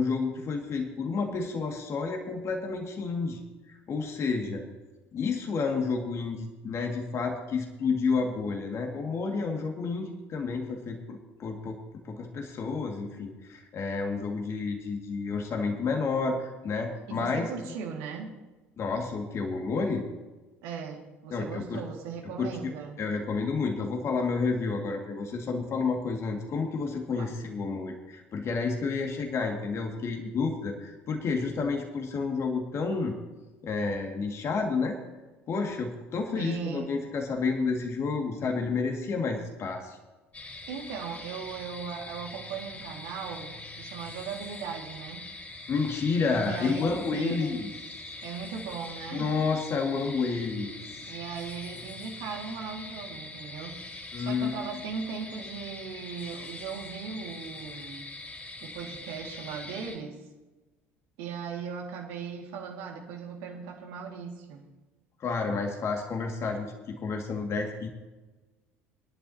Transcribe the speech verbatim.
um jogo que foi feito por uma pessoa só e é completamente indie. Ou seja, isso é um jogo indie, né, de fato, que explodiu a bolha, né? O Mori é um jogo indie que também foi feito por, por, por, por poucas pessoas, enfim, é um jogo de, de, de orçamento menor, né? E você Mas, curtiu, né? nossa, o que? O Omori? É, você Não, eu gostou, curti, você eu curti, recomenda. eu recomendo muito. Eu vou falar meu review agora pra você, só me fala uma coisa antes. Como que você Fala. conheceu o Omori? Porque era isso que eu ia chegar, entendeu? Eu fiquei em dúvida, porque justamente por ser um jogo tão é, nichado, né? Poxa, eu fico tão feliz quando alguém Sim. fica sabendo desse jogo, sabe? Ele merecia mais espaço. Então, eu, eu, eu acompanho um canal que chama Jogabilidade, né? Mentira! E Eu amo aí, eles! é muito bom, né? Nossa, eu amo eles! E aí eles indicaram lá o jogo, entendeu? Só que eu Hum, tava sem tempo de, de ouvir o, o podcast lá deles, e aí eu acabei falando, ah, depois eu vou perguntar pro Maurício. claro, mais fácil conversar, a gente aqui conversando dez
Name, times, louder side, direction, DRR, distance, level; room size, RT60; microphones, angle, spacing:
voice 1, 0.0-3.4 3.7-4.6 5.1-11.8 12.1-17.5 18.8-20.0 21.3-21.8 22.4-22.7 23.0-33.2 33.6-35.0 35.5-40.0 45.7-47.7 49.1-51.1 54.1-54.8 65.2-67.9, left 4 dB, 40° left, 3 dB, 2.1 m, -30 dB
voice 2, 17.1-18.4 20.6-23.0 27.2-27.3 36.4-36.9 40.7-45.3 46.4-47.5 48.2-49.3 51.0-58.1 58.6-60.2 61.2-64.6, right 6 dB, 65° right, 0 dB, 2.1 m, -38 dB
sound 1, 40.3-60.0, left 2 dB, 20° left, 4.2 m, -43 dB
22.0 x 11.0 x 2.9 m, 1.2 s
figure-of-eight pair, 60°, 7 cm